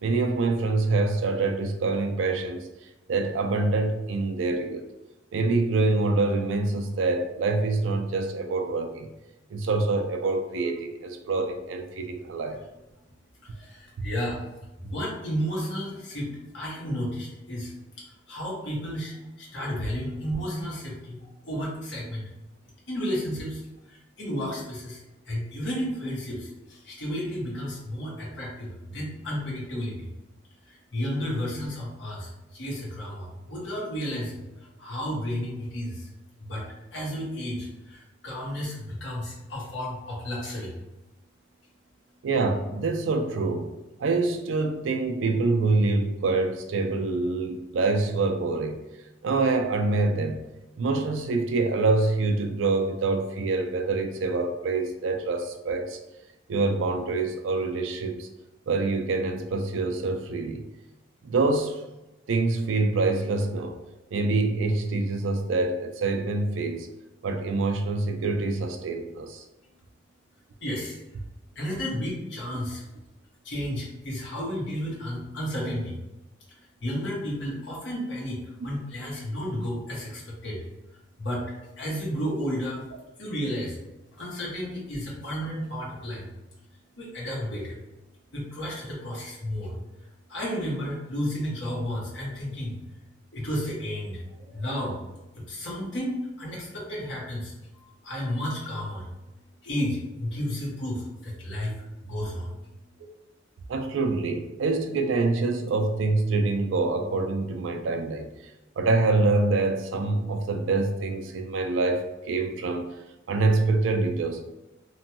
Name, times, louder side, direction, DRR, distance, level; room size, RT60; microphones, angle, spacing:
voice 1, 0.0-2.7 3.1-4.8 5.3-9.1 9.5-12.6 42.2-43.7 44.0-48.8 49.2-50.5 50.8-56.0 56.5-58.3 58.7-60.7 61.2-61.8 62.3-63.8 64.1-66.9 67.2-69.4 103.7-108.3 108.8-112.9 113.3-114.4, right 3 dB, 85° right, 6 dB, 0.4 m, -25 dB
voice 2, 13.5-14.4 14.8-17.7 18.3-22.2 22.9-23.6 23.9-30.1 30.7-36.1 36.4-40.7 70.6-71.0 71.5-72.8 73.4-76.0 76.8-78.4 78.6-80.6 81.2-82.8 83.2-83.8 84.1-86.3 87.0-87.8 88.3-89.7 90.3-92.8 93.3-95.0 95.3-99.1 99.6-102.6, equal, 70° left, -4 dB, 1.1 m, -32 dB
3.0 x 2.2 x 2.9 m, 1.0 s
head